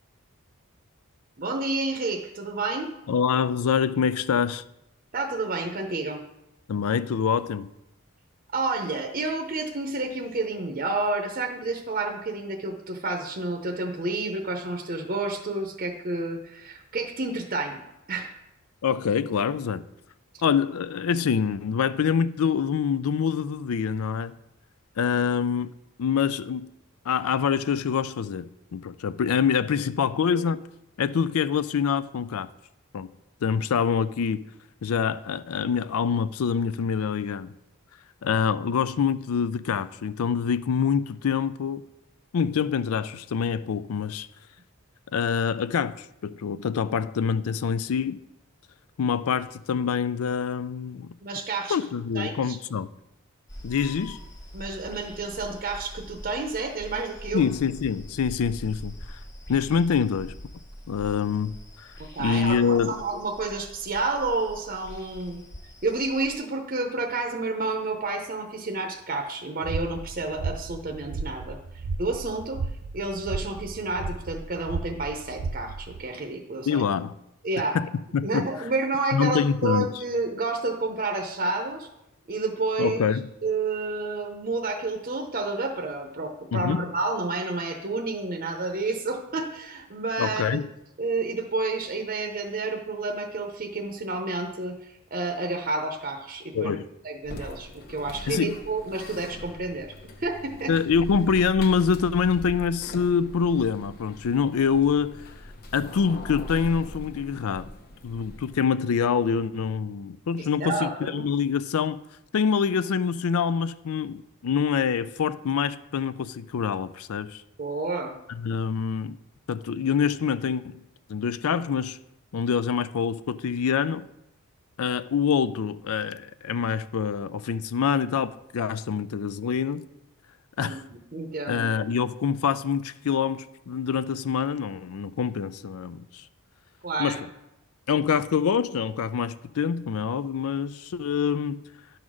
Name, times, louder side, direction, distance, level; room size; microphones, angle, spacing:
voice 1, 1.4-2.9 5.1-6.2 8.5-17.8 18.1-18.3 51.2-51.8 52.1-52.6 54.5-57.5 62.0-65.4 65.8-72.6 72.9-76.8 77.4-77.8 78.2-81.9 82.3-83.0 83.4-90.5 91.0-96.8 97.0-99.9 100.2-100.7 110.4-111.2 117.6-118.1 130.6-131.6 136.8-137.2, right 3 dB, 40° right, 0.7 m, -30 dB
voice 2, 3.1-4.6 6.7-7.7 18.8-19.8 20.4-24.4 25.0-25.7 26.0-26.7 27.1-30.7 31.0-32.5 32.9-33.1 33.4-34.4 34.8-37.5 38.2-41.8 42.3-44.3 45.1-48.2 49.0-51.1 51.7-52.9 53.6-54.2 57.3-59.2 59.5-60.3 60.9-61.9 62.2-63.0 76.7-77.2 77.7-77.8 78.1-78.4 79.1-79.9 82.8-83.3 86.5-86.9 90.2-90.7 96.5-96.8 98.3-98.6 100.7-105.3 105.7-107.7 108.0-112.0 112.3-117.4 118.3-119.2 119.5-120.8 121.1-122.0 122.3-124.1 124.8-129.8 130.6-130.8 131.5-136.3 137.0-137.2 137.9-141.6, left 6 dB, 75° left, 0.4 m, -25 dB
sound 1, 53.5-66.4, equal, 15° left, 1.3 m, -43 dB
sound 2, 69.6-76.0, right 4 dB, 80° right, 0.5 m, -34 dB
sound 3, 97.2-108.7, left 1 dB, 40° left, 0.8 m, -41 dB
10.5 x 4.0 x 6.2 m
head